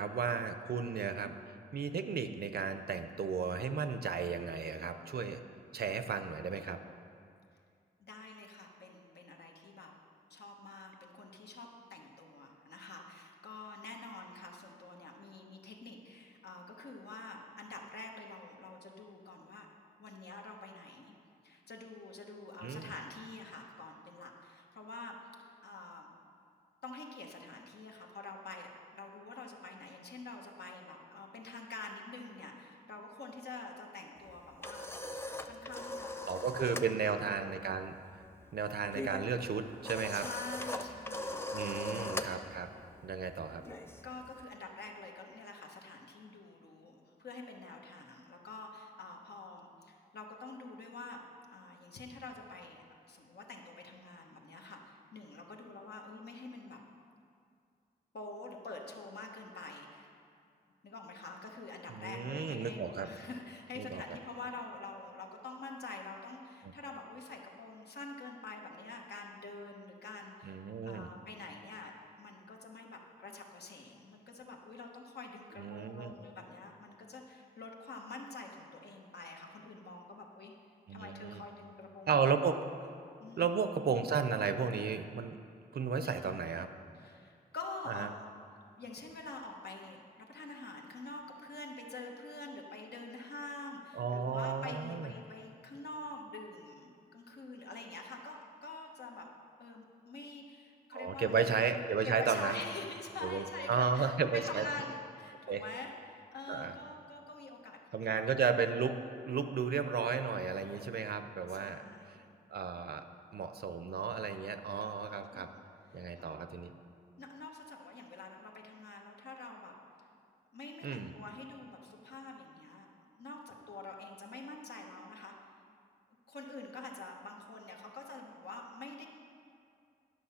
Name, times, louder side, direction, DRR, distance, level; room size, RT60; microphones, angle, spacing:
voice 1, 0.0-1.3 1.7-5.4 5.7-6.8 22.6-22.9 36.3-38.0 38.5-40.3 41.5-42.7 43.0-43.6 61.9-63.1 63.8-64.0 70.4-71.1 75.6-76.1 80.9-81.4 82.1-82.6 83.4-85.4 85.7-86.7 87.9-88.1 94.0-95.1 100.9-102.6 103.2-104.7 105.5-105.6 106.5-106.7 107.9-111.8 112.5-113.0 113.3-115.5 115.9-116.7 120.8-121.1, right 6 dB, 70° right, 10 dB, 0.5 m, -34 dB
voice 2, 8.0-9.9 10.3-19.7 20.0-21.1 21.4-26.1 26.8-34.9 35.4-37.5 40.1-42.2 44.0-51.2 51.5-56.8 58.1-60.2 60.8-71.9 72.2-80.5 80.9-82.1 83.2-83.5 86.2-86.4 86.9-88.2 88.8-99.3 99.6-101.5 102.0-108.4 111.5-112.3 115.3-115.6 115.9-116.2 117.2-119.7 120.5-122.9 123.2-125.3 126.3-129.1, left 3 dB, 80° left, 1 dB, 1.1 m, -47 dB
sound 1, 34.2-36.9 37.2-37.5 37.8-44.4, left 1 dB, 15° left, 0.5 m, -41 dB
10.5 x 6.1 x 5.7 m, 2.3 s
wide cardioid pair, 100°, 17 cm